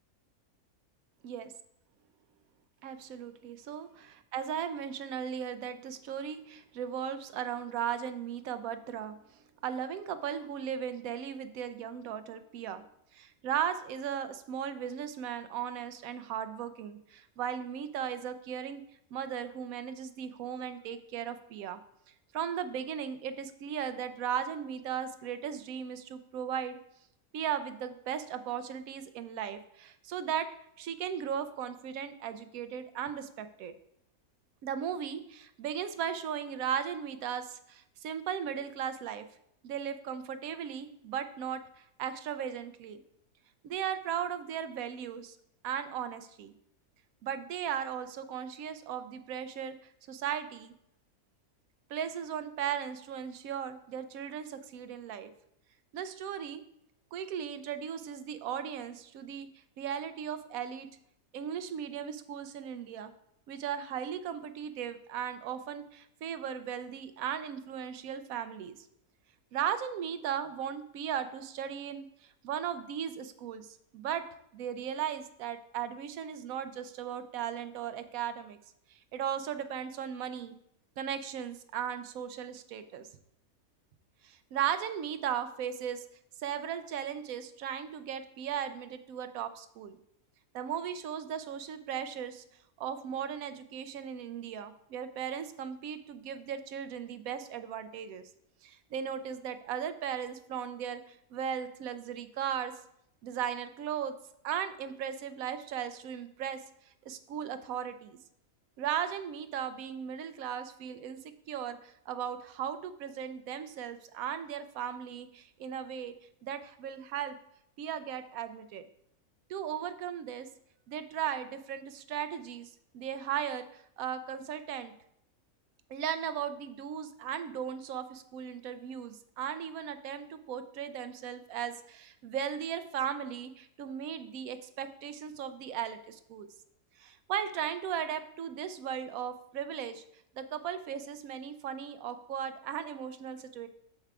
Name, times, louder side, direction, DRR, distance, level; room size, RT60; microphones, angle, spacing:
voice 1, 2.8-3.9 4.3-12.8 13.1-18.8 19.1-21.8 22.3-26.8 27.3-33.7 34.6-39.3 39.6-41.6 42.0-43.0 43.6-45.4 45.6-46.5 47.2-50.7 51.9-55.3 55.9-56.6 57.1-59.5 59.8-60.9 61.3-63.1 63.5-68.8 69.5-74.3 74.5-78.6 78.9-80.5 81.0-83.1 84.2-86.1 86.4-90.0 90.5-92.4 92.8-98.2 98.6-102.7 103.2-104.1 104.4-106.6 107.1-108.2 108.8-116.1 116.4-117.4 117.8-118.8 119.5-120.5 120.9-124.9 125.9-136.5 137.0-140.0 140.3-143.7, right 8 dB, 75° right, 11 dB, 1.0 m, -37 dB
13.0 x 4.6 x 2.4 m, 0.75 s
omnidirectional pair, 1.5 m